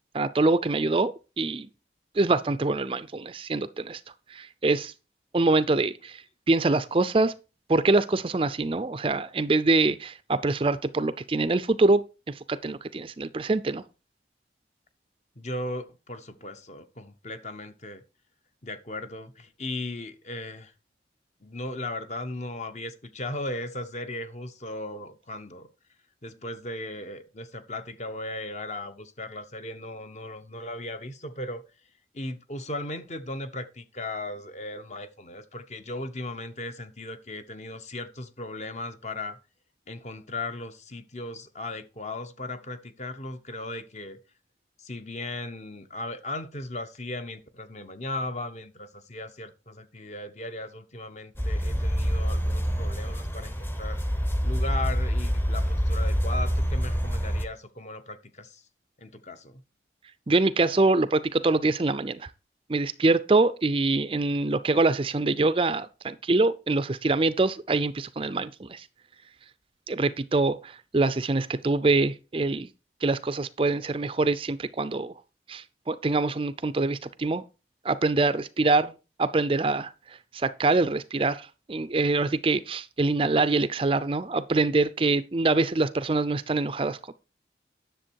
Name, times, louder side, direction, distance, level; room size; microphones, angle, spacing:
voice 1, 0.1-1.7 2.2-4.0 4.3-4.9 5.3-6.2 6.5-7.3 7.7-13.8 60.3-62.3 62.7-68.9 69.9-72.7 73.0-75.1 75.5-77.4 77.8-78.9 79.2-87.1, right 3 dB, 30° right, 0.4 m, -25 dB
voice 2, 15.4-18.0 18.6-20.7 21.4-25.7 26.2-31.6 32.1-39.4 39.9-44.2 44.8-54.0 54.4-58.6 59.0-59.6, left 2 dB, 40° left, 0.9 m, -37 dB
sound 1, 51.4-57.5, equal, 10° left, 0.8 m, -26 dB
10.5 x 7.0 x 4.6 m
head